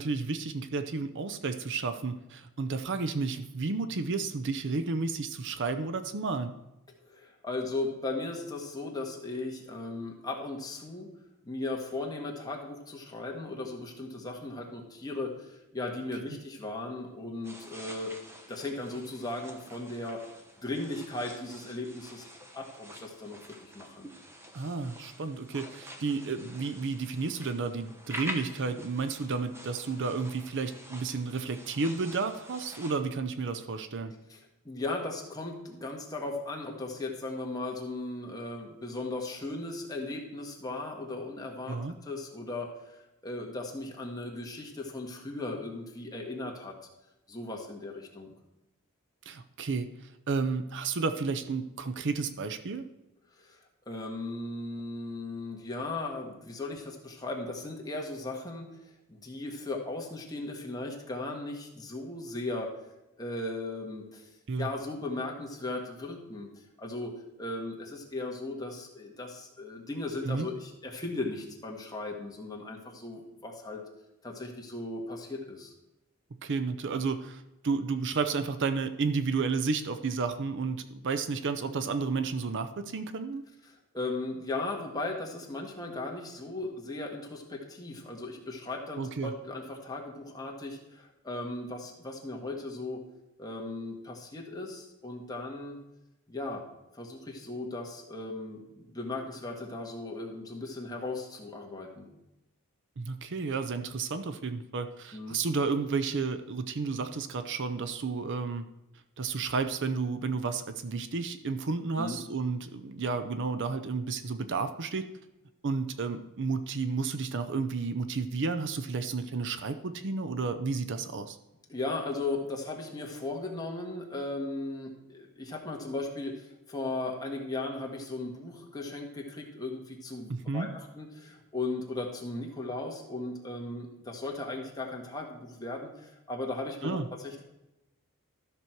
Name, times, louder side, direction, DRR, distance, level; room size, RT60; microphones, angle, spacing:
voice 1, 0.0-6.5 24.5-34.1 41.7-42.0 49.3-49.9 50.3-52.9 64.5-64.7 70.2-70.5 76.4-83.4 89.0-89.3 103.0-108.6 109.2-115.0 115.6-121.4 130.3-130.7 136.8-137.1, right 4 dB, 55° right, 10 dB, 0.6 m, -32 dB
voice 2, 7.0-11.1 11.4-18.1 18.5-20.2 20.6-22.3 22.5-24.1 34.3-46.7 47.3-48.3 53.3-53.6 53.9-62.7 63.2-64.3 64.5-73.8 74.2-75.7 83.6-93.0 93.4-95.8 96.3-96.6 96.9-102.1 105.1-105.4 111.9-112.2 121.7-137.4, left 2 dB, 15° left, 0 dB, 1.5 m, -37 dB
sound 1, 17.4-33.0, equal, 10° right, 1.0 m, -47 dB
13.0 x 6.1 x 4.6 m, 0.94 s
head